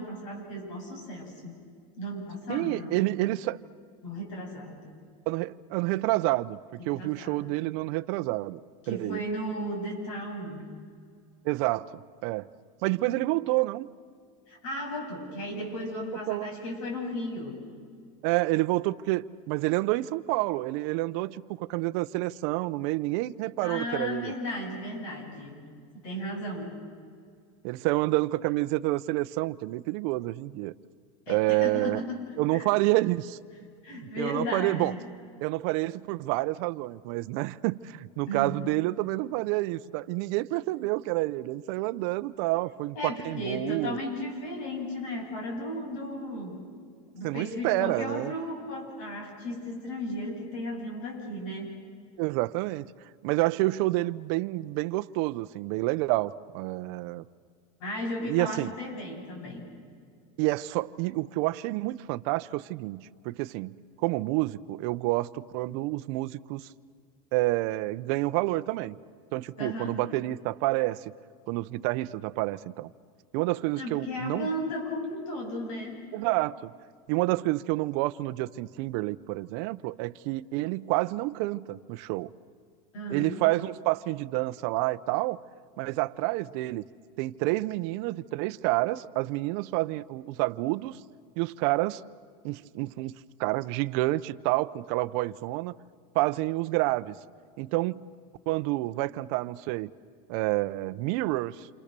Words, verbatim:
ano passado fez maior sucesso. No ano passado? Sim, ele, ele sa... No retrasado. Ano, re... ano retrasado, porque retrasado. Eu vi o show dele no ano retrasado. Que Peraí. Foi no The Town. Exato, é. Mas depois ele voltou, não? Ah, voltou. Que aí depois do ano passado acho que ele foi no Rio. É, ele voltou porque... Mas ele andou em São Paulo. Ele, ele andou, tipo, com a camiseta da seleção no meio. Ninguém reparou ah, no que era ele. verdade, verdade. Você tem razão. Ele saiu andando com a camiseta da seleção, que é meio perigoso hoje em dia. É, eu não faria isso. Verdade. Eu não faria... Bom, eu não faria isso por várias razões, mas, né? No caso dele, eu também não faria isso, tá? E ninguém percebeu que era ele. Ele saiu andando e tal, foi em Pacaembu. É, é totalmente diferente, né? Fora do... do... Você não espera, né? Outro artista estrangeiro que tenha vindo aqui, né? Exatamente. Mas eu achei o show dele bem, bem gostoso, assim, bem legal. É... Ah, já ouvi falar assim, super bem também. E, é só... e o que eu achei muito fantástico é o seguinte, porque assim, como músico, eu gosto quando os músicos é, ganham valor também. Então, tipo, uhum. quando o baterista aparece, quando os guitarristas aparecem, então. E uma das coisas não, que eu é não... a banda como um todo, né? Exato. E uma das coisas que eu não gosto no Justin Timberlake, por exemplo, é que ele quase não canta no show. Uhum. Ele faz uns passinhos de dança lá e tal, mas atrás dele tem três meninas e três caras. As meninas fazem os agudos e os caras, uns, uns, uns caras gigantes e tal, com aquela vozona, fazem os graves. Então, quando vai cantar, não sei, é, Mirrors...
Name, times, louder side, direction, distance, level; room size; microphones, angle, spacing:
voice 1, 0.0-1.6 2.0-3.0 4.0-4.8 6.9-7.5 8.8-10.7 14.5-17.6 23.6-25.6 26.0-26.8 31.3-32.2 32.5-32.7 33.8-35.0 38.3-38.6 42.9-46.6 47.1-51.7 57.8-59.7 69.6-70.0 73.7-76.1 82.9-83.3, left 1 dB, 60° left, 7.8 m, -35 dB
voice 2, 2.5-3.6 5.3-8.6 8.9-9.2 11.4-11.9 12.2-12.5 12.8-13.9 16.3-16.5 18.2-24.3 27.6-30.7 31.3-32.0 32.4-33.4 34.2-34.9 35.4-44.0 47.2-48.3 52.2-52.8 53.2-57.2 58.2-58.7 60.4-66.7 67.3-69.0 69.3-71.1 71.5-72.9 73.3-74.5 76.1-76.7 77.1-82.3 83.1-85.4 85.8-86.8 87.2-91.0 91.4-92.0 92.4-93.1 93.4-95.8 96.1-97.1 97.6-98.0 98.5-99.9 100.3-101.7, right 19 dB, 45° right, 0.6 m, -28 dB
29.0 x 26.5 x 6.8 m
supercardioid pair, 175°, 19 cm